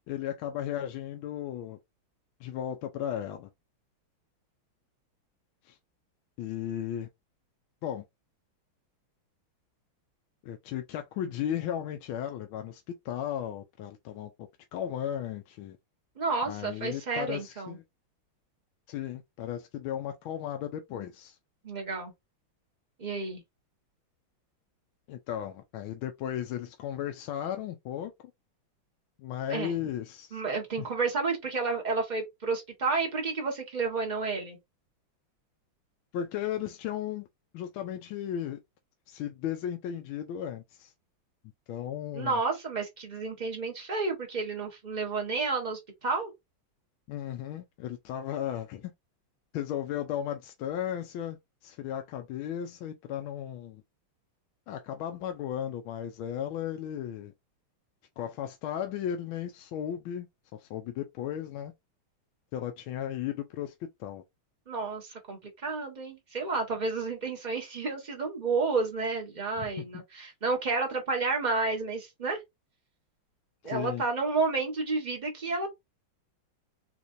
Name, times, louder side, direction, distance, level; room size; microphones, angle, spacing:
voice 1, 0.1-1.8 2.4-3.5 5.7-5.8 6.4-7.1 7.8-8.0 10.4-15.8 16.4-17.8 18.9-21.4 25.1-28.1 29.2-30.4 30.8-30.9 36.1-37.3 37.5-38.6 39.1-40.9 41.7-42.4 47.1-48.9 49.5-53.8 54.7-57.3 58.2-60.3 60.5-61.7 62.5-63.7 64.0-64.2 69.6-69.7 73.6-74.0, left 10 dB, 85° left, 1.4 m, -35 dB
voice 2, 16.2-17.8 21.6-22.1 23.0-23.4 29.5-29.7 30.3-34.6 42.1-46.3 64.7-72.4 73.6-75.7, right 4 dB, 30° right, 0.8 m, -31 dB
4.4 x 2.5 x 2.5 m
omnidirectional pair, 2.3 m